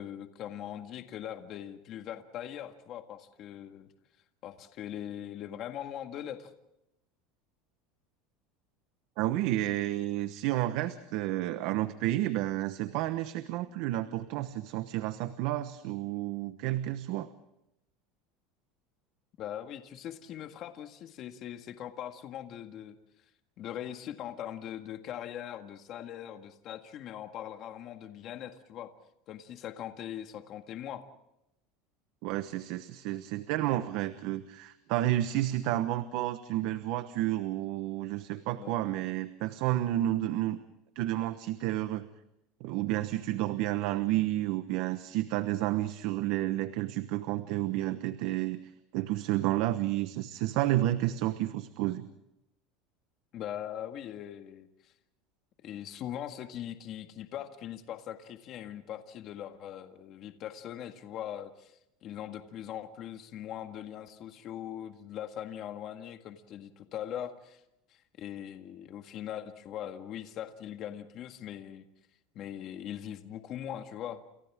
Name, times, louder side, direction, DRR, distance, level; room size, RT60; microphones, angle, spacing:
voice 1, 0.0-3.9 4.4-6.5 19.4-23.0 23.6-28.9 29.3-31.0 38.6-38.8 53.3-54.9 55.6-67.6 67.9-71.8 72.3-74.2, left 10 dB, 40° left, 6 dB, 1.8 m, -41 dB
voice 2, 9.2-17.3 32.2-40.6 40.9-42.1 42.6-48.6 48.9-52.1, right 14 dB, 60° right, 11 dB, 1.1 m, -31 dB
30.0 x 28.5 x 3.7 m, 0.85 s
supercardioid pair, 155°, 0 cm